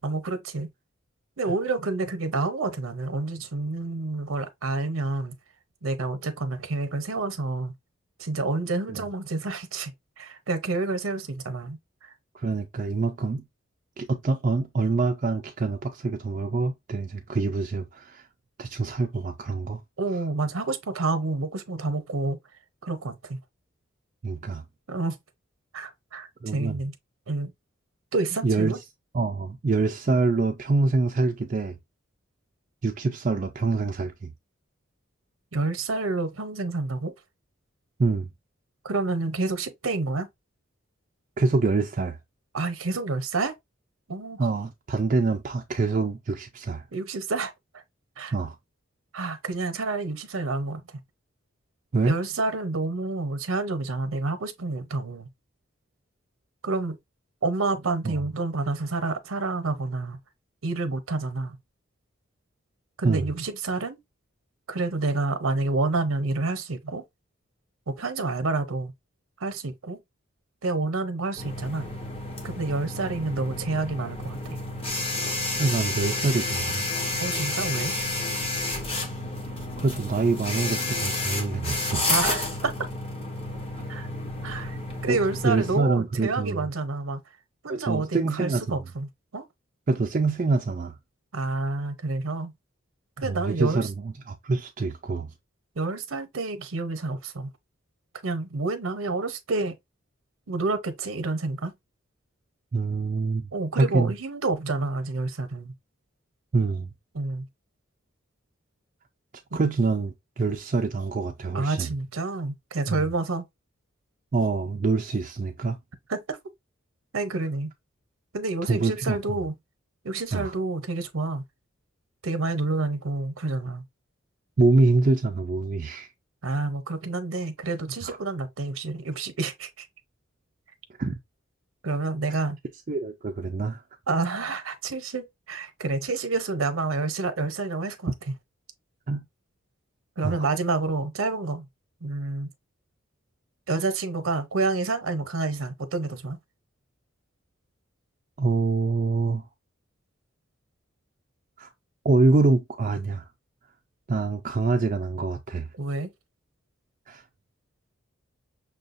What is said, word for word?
어, 뭐 그렇지. 근데 오히려 근데 그게 나은 것 같아, 나는. 언제 죽는 걸 알면 내가 어쨌거나 계획을 세워서 진짜 언제 음. 흥청망청 살지. 내가 계획을 세울 수 있잖아. 그러니까 이만큼 기- 어떤 어, 얼마간 기간을 빡세게 돈 벌고 그때 이제 그 이후에 이제 대충 살고 막 그런 거. 어, 맞아. 하고 싶은 거 다 하고, 먹고 싶은 거 다 먹고, 그럴 것 같아. 그러니까 어, 그러면 재밌네. 응. 또 있어? 열, 질문? 어, 열 살로 평생 살기 대 육십 살로 평생 살기. 열 살로 평생 산다고? 음, 그러면은 계속 십 대인 거야? 계속 열 살. 아, 계속 열 살? 어, 어, 반대는 파, 계속 육십 살. 육십 살? 어, 아, 그냥 차라리 육십 살이 나은 것 같아. 왜? 열 살은 너무 제한적이잖아. 내가 하고 싶은 거 못하고. 그럼 엄마 아빠한테 어, 용돈 받아서 살아, 살아가거나 일을 못 하잖아. 근데 음, 육십 살은 그래도 내가 만약에 원하면 일을 할 수 있고, 뭐 편집 알바라도 할 수 있고, 내가 원하는 거 할 수 있잖아. 근데 열 살이면 너무 제약이 많을 것 같아. 난 열 살이 좋아. 어, 진짜? 왜? 그래도 나이 많은 것보다 재밌는 게 아, 낫어. 근데 열 살에 너무 열 살은 제약이 그래도, 많잖아. 막 혼자 그래도 어디 갈 수가 쌩쌩하잖아. 없어. 어? 그래도 쌩쌩하잖아. 아, 그래서? 근데 어, 나는 열, 육십 살은 뭐 어디 아플 수도 있고. 열 살 때의 기억이 잘 없어. 그냥 뭐 했나? 그냥 어렸을 때 뭐 놀았겠지? 이런 생각? 음, 어, 그리고 하긴, 힘도 없잖아, 아직 열 살은. 음, 음. 그래도 난 열 살이 난 것 같아, 아, 훨씬. 진짜? 그냥 음, 젊어서? 어, 놀 수 있으니까. 아니, 그러네. 근데 요새 돈 벌 필요 없고. 육십 살도, 아, 육십 살도 되게 좋아. 되게 많이 놀러 다니고 그러잖아. 몸이 힘들잖아, 몸이. 아, 뭐 그렇긴 한데, 그래도 칠십보단 낫대, 육십, 육십이. 그러면 내가, 칠십이 날 걸 그랬나? 아, 칠십. 그래, 칠십이었으면 내가 아마 열 살, 열 살이라고 했을 것 같아. 그러면 어, 마지막으로 짧은 거. 음, 여자친구가 고양이상? 아니면 강아지상? 어떤 게 더 좋아? 어, 얼굴은, 아니야. 난 강아지가 난 것 같아. 왜?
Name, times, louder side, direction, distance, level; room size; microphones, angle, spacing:
voice 1, 0.0-0.7 1.4-5.3 5.8-7.7 8.2-11.8 20.0-22.4 22.8-23.4 24.9-25.2 25.7-26.9 27.3-27.5 28.1-28.8 35.5-37.1 38.8-40.3 42.5-43.5 44.1-44.5 46.9-47.5 48.2-48.3 49.1-50.8 52.0-55.3 56.6-57.0 57.4-60.2 60.6-61.6 63.0-64.0 64.7-67.0 67.9-68.9 69.4-70.0 70.6-71.9 72.4-74.6 77.2-77.9 82.1-82.7 83.9-84.1 84.4-84.8 85.0-87.2 87.6-89.4 91.3-92.5 93.2-93.9 95.8-97.5 98.2-99.8 100.5-101.7 103.5-105.7 107.1-107.5 109.5-109.6 111.5-113.4 116.1-116.4 117.1-117.7 118.3-119.5 120.0-121.4 122.2-123.8 126.4-129.9 131.8-132.6 134.1-138.1 140.2-141.7 142.0-142.5 143.7-146.4 155.8-156.1, right 3 dB, 85° right, 0.8 m, -28 dB
voice 2, 12.3-13.4 14.0-18.3 18.6-19.8 24.2-24.6 26.4-26.8 28.4-28.8 29.1-31.8 32.8-34.3 38.0-38.3 41.4-42.2 44.4-46.9 48.3-48.5 51.9-52.2 58.0-58.2 63.0-63.3 75.2-75.3 75.6-76.9 79.8-82.3 85.1-85.2 85.4-86.7 87.7-88.7 89.9-90.9 93.2-95.3 102.7-104.1 106.5-106.9 109.5-111.9 112.9-113.0 114.3-115.8 118.7-119.4 120.3-120.5 124.6-126.1 128.0-128.2 131.0-131.2 132.9-133.8 139.1-139.2 140.2-140.5 148.4-149.5 151.6-151.7 152.0-153.3 154.1-155.7 157.1-157.2, right 3 dB, 40° right, 0.4 m, -25 dB
sound 1, 71.4-85.8, left 2 dB, 30° left, 1.0 m, -30 dB
6.3 x 2.3 x 2.5 m
head